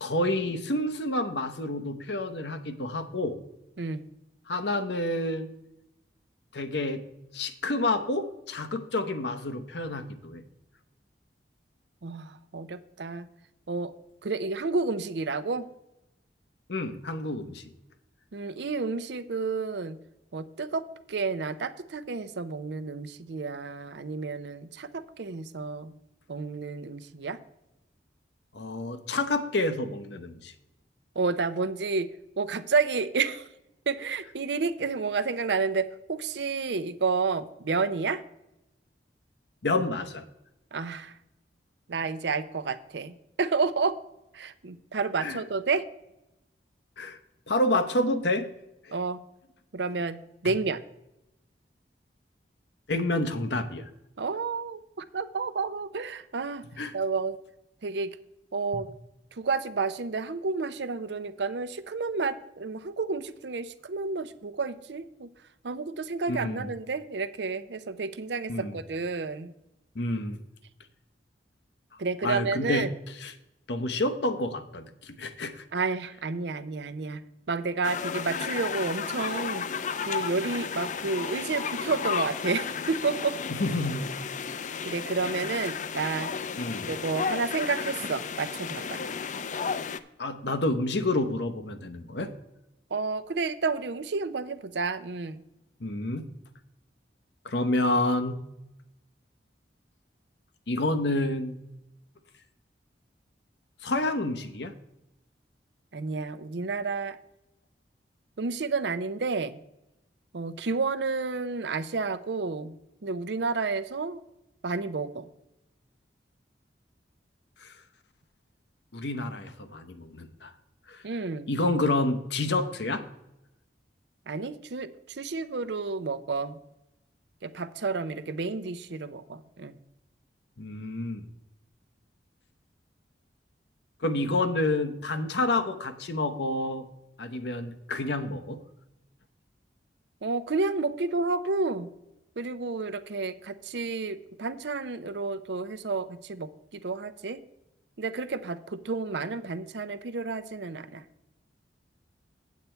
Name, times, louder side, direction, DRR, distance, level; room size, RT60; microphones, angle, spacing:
voice 1, 0.0-3.4 4.5-5.5 6.5-7.0 7.3-10.4 16.7-17.6 28.5-30.5 39.6-40.2 45.2-45.4 47.0-47.2 47.5-48.5 50.4-50.5 52.9-53.8 56.8-56.9 66.3-66.7 68.5-68.8 69.9-70.4 72.2-72.8 73.2-73.3 73.7-75.6 83.5-84.1 86.6-86.8 90.2-92.3 95.8-96.2 97.4-98.4 100.7-101.6 103.8-104.7 117.6-117.7 118.9-120.5 120.9-121.0 121.5-123.0 130.6-131.2 134.0-136.9 137.2-138.6, left 2 dB, 70° left, 8 dB, 0.9 m, -29 dB
voice 2, 12.0-13.3 13.7-13.9 14.2-15.7 18.3-20.0 20.3-25.9 26.3-27.4 31.2-32.1 32.4-33.5 33.9-38.2 40.7-41.1 41.9-44.0 44.3-45.8 48.9-49.2 49.7-50.8 54.2-56.6 56.9-57.4 57.8-58.2 58.5-58.9 59.4-65.3 65.6-69.5 72.0-72.9 75.7-77.2 77.5-79.7 80.1-83.4 84.8-86.3 86.9-89.0 92.9-95.4 105.9-107.2 108.4-109.6 110.3-112.8 113.0-114.2 114.6-115.3 121.0-121.5 124.3-126.6 127.4-129.7 140.2-141.9 142.4-147.4 148.0-151.0, right 4 dB, 70° right, 13 dB, 0.6 m, -30 dB
sound 1, 77.8-90.0, left 6 dB, 45° left, 0.5 m, -33 dB
8.3 x 8.1 x 4.4 m, 0.88 s
head